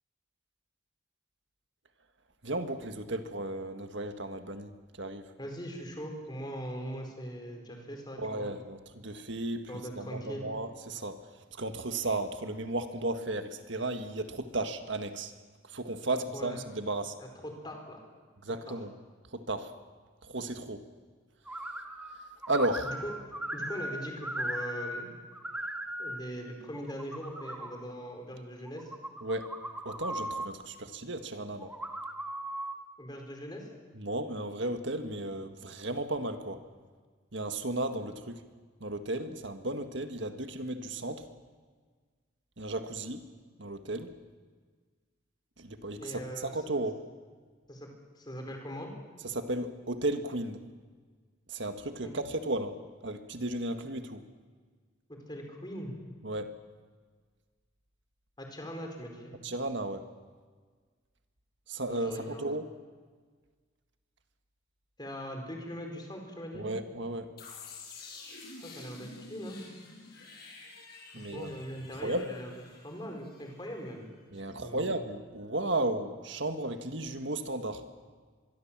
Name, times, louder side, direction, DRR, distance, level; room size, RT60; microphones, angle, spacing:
voice 1, 2.4-4.7 5.0-5.3 8.2-9.6 10.0-11.2 11.6-15.3 15.7-17.1 18.4-18.9 19.3-19.7 20.3-20.8 22.5-22.9 29.2-29.5 29.9-31.7 33.9-36.6 37.3-38.4 38.8-41.2 42.6-43.2 43.6-44.1 45.6-47.0 49.2-50.6 51.5-52.8 53.0-54.2 56.2-56.5 59.4-60.0 61.7-62.6 66.5-67.3 71.1-71.5 72.0-72.3 74.3-77.8, right 2 dB, 60° right, 7 dB, 1.8 m, -34 dB
voice 2, 5.4-8.5 9.7-10.5 16.1-16.6 17.2-18.0 18.7-18.8 22.8-23.1 23.5-25.0 26.0-28.9 33.0-33.7 46.0-46.5 47.7-47.9 48.2-48.9 52.0-52.1 55.1-56.0 58.4-59.4 61.9-62.5 65.0-66.7 68.6-69.6 71.1-72.5 72.8-74.1 74.6-74.9, equal, 20° left, 3 dB, 4.6 m, -41 dB
sound 1, 21.5-22.2 22.4-25.1 25.3-26.2 26.7-27.7 28.7-30.5 31.6-32.8, right 1 dB, 5° right, 1.9 m, -38 dB
sound 2, 67.4-74.2, left 3 dB, 50° left, 6.8 m, -49 dB
25.0 x 22.5 x 7.5 m, 1.5 s
head